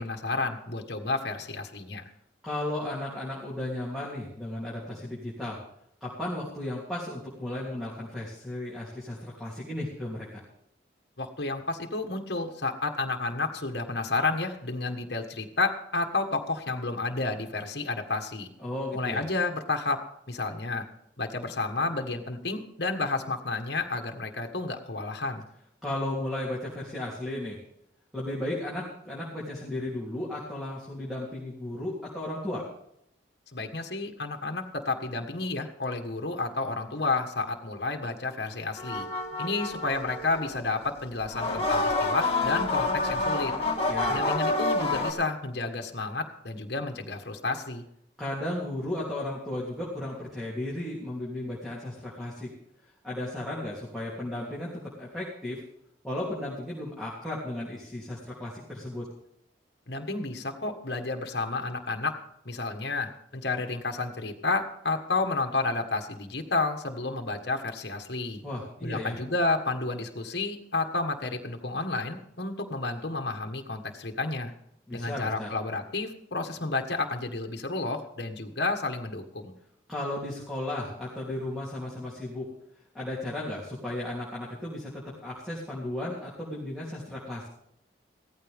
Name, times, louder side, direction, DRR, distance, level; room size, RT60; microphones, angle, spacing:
voice 1, 0.0-2.0 11.2-18.5 18.9-20.9 21.2-25.4 33.5-39.0 39.4-43.5 44.1-47.8 59.9-62.2 62.4-68.4 68.8-74.5 74.9-79.5, left 3 dB, 60° left, 4 dB, 1.5 m, -31 dB
voice 2, 2.4-5.6 6.0-10.4 18.6-19.2 25.8-27.6 28.1-32.6 43.9-44.2 48.2-52.5 53.0-54.7 55.0-55.6 56.0-59.0 68.4-69.2 74.9-75.5 79.9-82.4 82.9-87.5, left 1 dB, ahead, -6 dB, 3.2 m, -34 dB
sound 1, 38.8-40.5 41.2-45.1, left 2 dB, 30° left, 2.2 m, -28 dB
16.5 x 14.5 x 3.6 m, 0.75 s
head